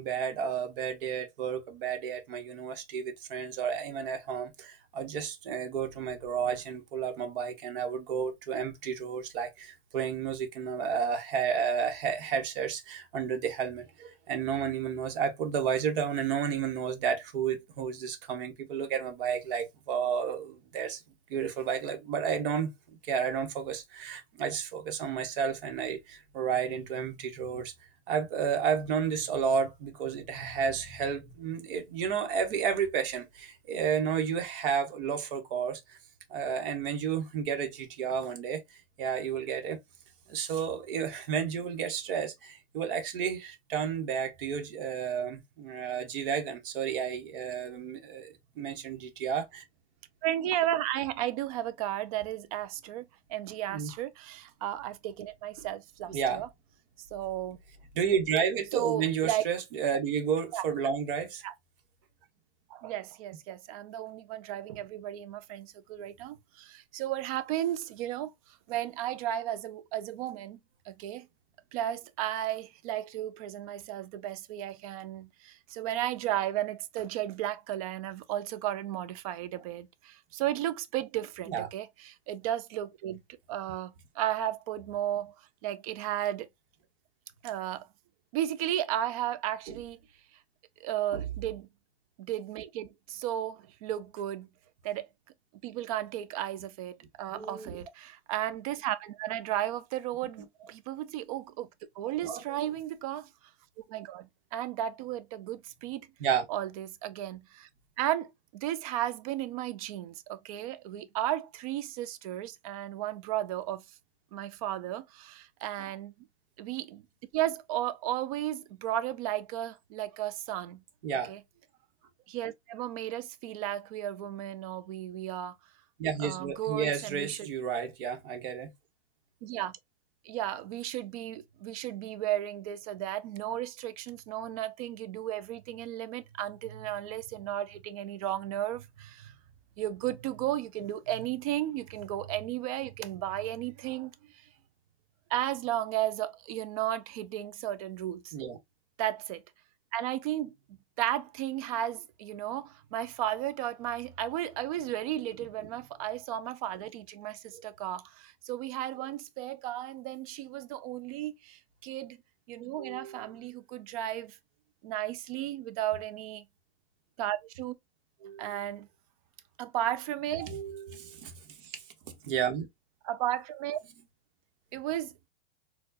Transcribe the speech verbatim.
bad a bad day at work, a bad day at my university with friends, or even at home, I'll just uh, go to my garage and pull out my bike, and I would go to empty roads, like playing music in uh, he- uh, he- headsets under the helmet, and no one even knows. I put the visor down, and no one even knows that who it- who is this coming. People look at my bike like, wow, that's beautiful bike, like, but I don't care. I don't focus. I just focus on myself, and I ride into empty roads. I've uh, I've done this a lot because it has helped. mm, It, you know, every every passion. Uh, now you have love for cars, uh, and when you get a G T R one day, yeah, you will get it. So you- when you will get stressed, you will actually turn back to your uh, uh, G wagon. Sorry, I um, uh, mentioned G T R. Currently, I, have a- I, I do have a car that is Aster, M G Aster. Uh, I've taken it myself last Yeah. year. So, Do you drive it when so you're like, stressed? Uh, do you go for long drives? yes, yes, yes. I'm the only one driving everybody in my friend circle right now. So what happens, you know, when I drive as a as a woman, okay? Plus I like to present myself the best way I can. So when I drive and it's the jet black color and I've also got it modified a bit. So it looks a bit different, Yeah. okay? It does look good. Uh I have put more, like it had uh basically I have actually uh, did did make it so look good that it- people can't take eyes of it uh, of it. And this happens when I drive off the road. People would say, "Oh, oh, the girl is driving the car. Oh my god!" And that too at a good speed. Yeah. All this again, and this has been in my genes. Okay, we are three sisters and one brother of my father, and we he has al- always brought up like a like a son. Yeah. Okay, he has never made us feel like we are women or we we are Yeah. He's, uh, he girls has and we raised should, you right. Yeah, I get it. yeah, yeah, we should be we should be wearing this or that. No restrictions, no nothing. You do everything in limit until and unless you're not hitting any wrong nerve. You're good to go. You can do anything. You can go anywhere. You can buy anything as long as uh, you're not hitting certain rules. Yeah. That's it. And I think that thing has, you know, my father taught my I was I was very little when my fa- I saw my father teaching my sister car. So we had one spare car, and then she was the only kid, you know, in our family who could drive nicely without any car issue. And apart from it, Yeah. apart from it, it was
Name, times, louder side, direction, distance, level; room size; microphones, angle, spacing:
voice 1, 0.0-21.0 21.3-22.7 23.0-27.7 28.1-36.0 36.3-39.8 40.3-49.6 53.7-53.9 56.1-56.4 57.9-61.4 81.5-81.7 89.7-89.8 91.1-91.2 97.3-97.8 102.2-102.7 106.2-106.5 115.8-115.9 121.0-121.3 126.0-128.7 148.3-148.6 170.5-170.6 170.9-171.3 171.6-171.8 172.1-172.7, right 7 dB, 55° right, 1.1 m, -32 dB
voice 2, 50.2-56.5 57.1-57.6 58.7-59.4 60.5-60.7 61.4-61.5 62.7-70.6 70.9-71.3 71.7-83.2 83.5-85.3 85.6-86.5 87.4-87.9 88.3-90.0 90.8-91.7 92.2-94.5 94.8-95.1 95.6-101.7 102.0-103.3 103.9-106.1 106.5-107.7 108.0-113.8 114.3-116.1 116.6-117.0 117.3-120.8 121.3-121.4 122.3-125.6 126.2-127.5 129.4-129.8 130.2-139.3 139.8-144.1 145.3-148.3 149.0-149.4 149.9-162.2 162.5-164.4 164.8-166.4 167.2-167.8 168.2-168.9 169.6-171.2 173.0-173.8 174.7-175.3, right 13 dB, 35° right, 0.4 m, -34 dB
4.3 x 2.3 x 2.5 m
hypercardioid pair, 135°, 33 cm